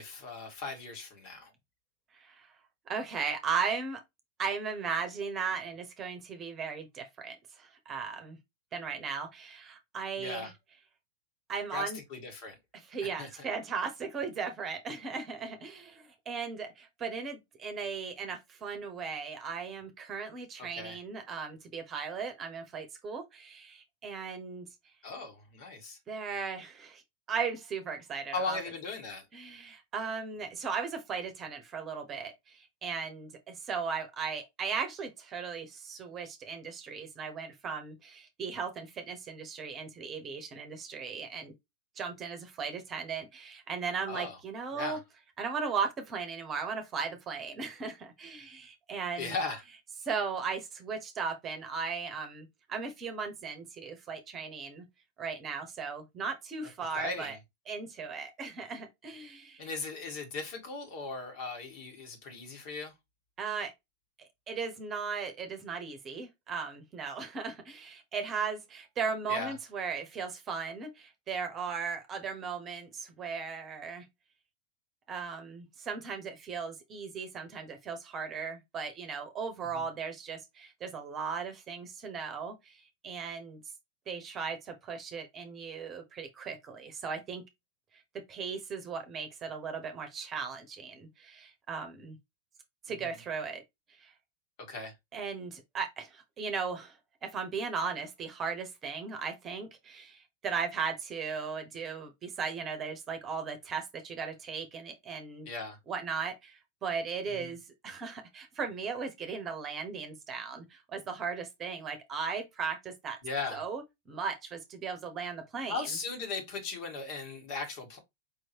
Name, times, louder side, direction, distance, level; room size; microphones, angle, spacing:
voice 1, 0.0-1.5 10.2-10.5 11.7-12.6 13.2-13.3 20.6-21.0 25.0-26.0 28.3-29.2 44.1-44.4 44.7-45.0 49.2-49.6 57.0-57.4 59.6-62.9 69.3-69.5 79.7-79.9 93.0-93.1 94.7-94.9 105.4-105.8 107.4-107.6 113.2-113.6 115.7-118.0, left 3 dB, 50° left, 1.9 m, -38 dB
voice 2, 2.1-2.5 2.9-4.0 4.4-8.4 8.7-10.5 11.5-12.0 12.7-24.7 26.1-27.0 27.3-28.6 29.3-41.5 41.9-45.0 45.4-49.3 50.0-54.9 55.2-57.4 57.7-59.7 63.4-63.7 64.2-74.1 75.1-83.6 84.1-87.4 88.3-92.2 92.9-93.6 94.0-94.1 95.1-105.5 105.9-113.2 113.5-113.8 114.1-115.9, right 5 dB, 25° right, 1.1 m, -37 dB
5.0 x 3.1 x 2.9 m
figure-of-eight pair, 90°, 0 cm